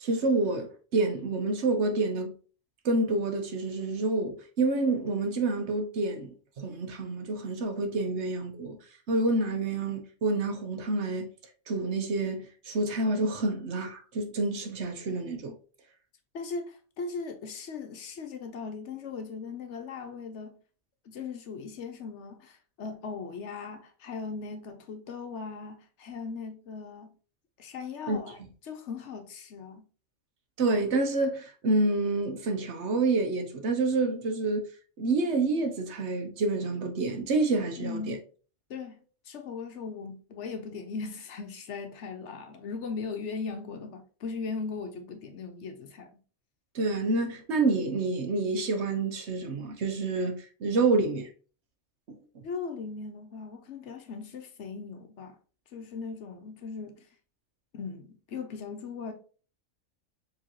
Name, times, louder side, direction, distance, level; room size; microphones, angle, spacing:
voice 1, 0.0-2.3 2.8-8.8 9.1-11.3 11.7-15.6 28.1-28.3 30.6-34.6 35.0-38.2 46.7-51.3, right 3 dB, 60° right, 1.0 m, -28 dB
voice 2, 16.3-20.5 21.0-27.1 27.6-29.8 37.8-38.2 38.7-39.0 39.3-46.1 52.4-55.3 55.7-57.1 57.7-59.1, left 5 dB, 65° left, 1.0 m, -38 dB
4.8 x 3.1 x 2.9 m
omnidirectional pair, 1.4 m